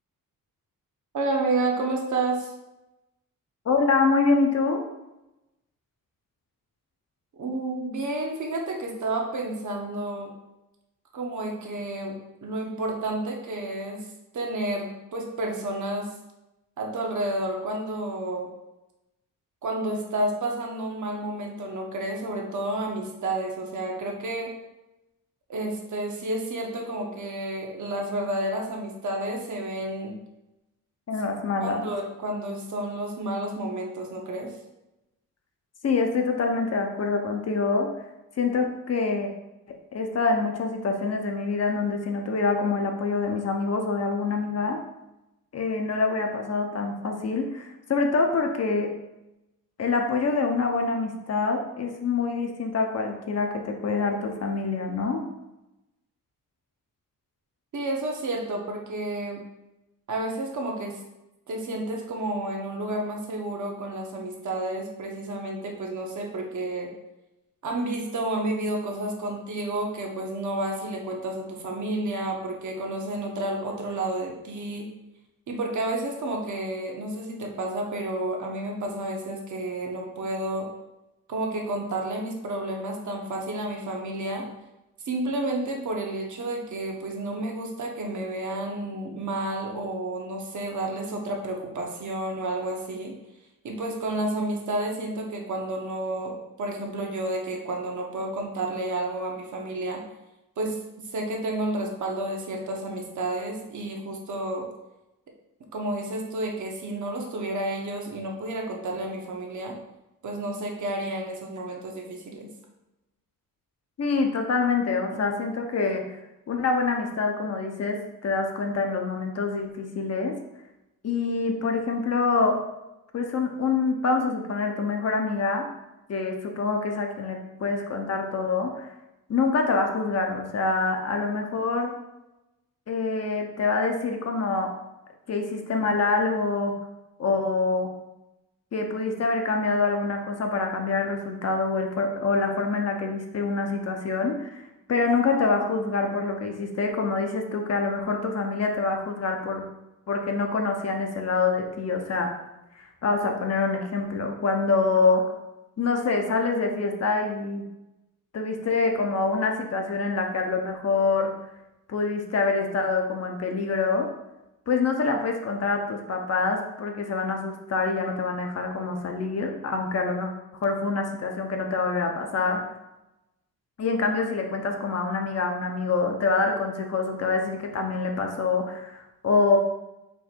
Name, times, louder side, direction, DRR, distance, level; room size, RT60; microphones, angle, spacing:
voice 1, 1.1-2.5 7.3-10.3 11.1-14.1 14.3-16.1 16.8-18.5 19.6-24.5 25.5-30.1 31.6-34.6 57.7-59.4 60.1-61.0 61.5-66.9 67.6-74.9 75.5-80.7 81.3-84.5 85.0-93.1 93.6-100.0 100.6-104.7 105.7-109.8 110.2-112.5 115.1-115.2, right 2 dB, 60° right, 1 dB, 1.0 m, -30 dB
voice 2, 3.6-4.8 31.1-31.9 35.8-37.9 38.4-39.3 39.9-44.8 45.5-48.9 49.8-55.2 114.0-116.2 116.5-120.3 121.0-122.6 123.1-125.7 126.1-128.9 129.3-131.9 132.9-134.7 135.3-136.7 137.2-137.9 138.7-144.6 144.9-149.7 150.1-152.3 152.8-155.2 155.8-157.6 158.3-161.3 161.9-164.1 164.7-170.3 170.6-172.6 173.8-179.6, left 4 dB, 45° left, 3 dB, 0.6 m, -25 dB
4.5 x 2.7 x 4.3 m, 0.95 s
wide cardioid pair, 120°, 34 cm